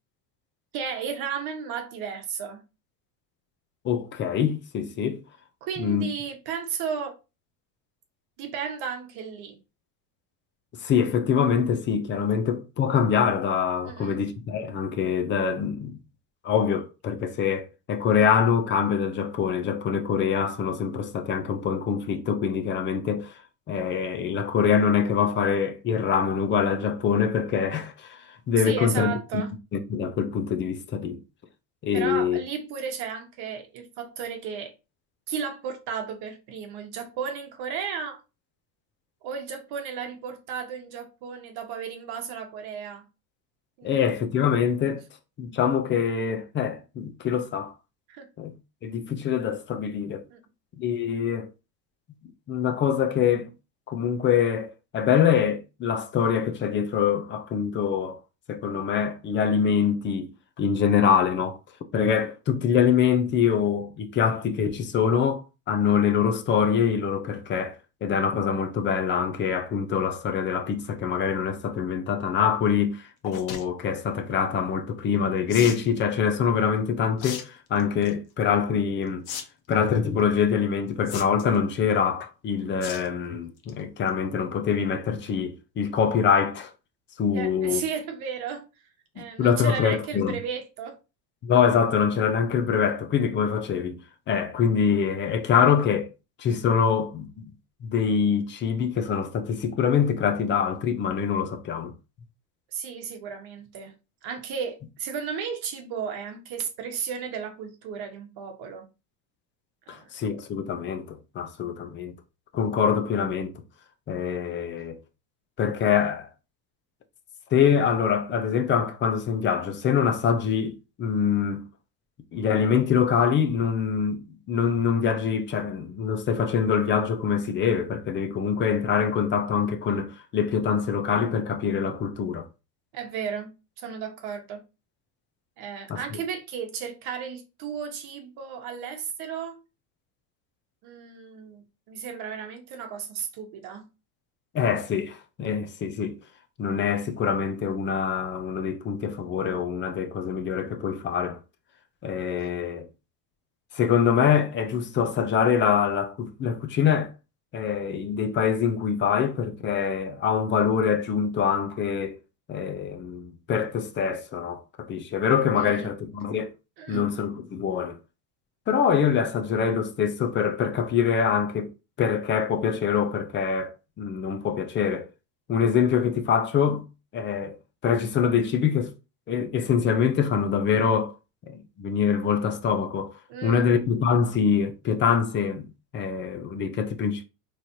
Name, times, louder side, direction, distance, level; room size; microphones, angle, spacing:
voice 1, 0.7-2.6 5.6-7.2 8.4-9.6 13.8-14.2 28.6-29.5 31.9-34.7 35.3-38.2 39.2-43.0 43.8-44.1 48.1-48.3 50.3-50.4 87.3-88.6 89.1-91.0 102.7-103.9 104.2-108.9 109.9-110.0 132.9-134.6 135.6-139.6 140.8-143.9 165.5-165.9 166.8-167.1 183.3-183.6, right 7 dB, 50° right, 1.0 m, -34 dB
voice 2, 3.8-5.2 5.8-6.1 10.8-16.0 16.4-23.3 23.7-29.4 29.7-31.2 31.8-32.4 43.8-45.1 45.4-47.7 48.4-48.5 48.8-50.2 50.8-51.5 52.5-53.5 53.9-58.2 58.5-60.3 60.6-61.6 61.9-65.4 65.7-79.2 79.7-86.7 87.2-87.8 89.2-90.4 91.4-94.0 94.3-96.1 96.4-97.5 97.8-101.9 109.9-112.1 112.5-113.5 114.1-115.0 115.6-116.3 117.5-121.7 122.3-132.5 135.9-136.0 144.5-146.2 146.6-151.4 152.0-152.9 153.7-157.1 157.5-162.2 162.5-166.5 166.9-168.0 168.7-171.7 172.0-175.1 175.5-176.9 177.1-177.6 177.8-178.9 179.3-181.1 181.5-183.1 183.4-185.7 185.9-187.2, left 7 dB, 25° left, 0.5 m, -24 dB
sound 1, 73.2-73.6 75.5-75.8 77.2-77.4 77.8-78.1 79.2-79.4 79.7-79.8 81.1-81.6 82.8-83.1 83.5-83.7 84.1-84.2 84.4-84.5, left 8 dB, 80° left, 1.1 m, -35 dB
4.1 x 3.2 x 2.7 m
supercardioid pair, 130°, 49 cm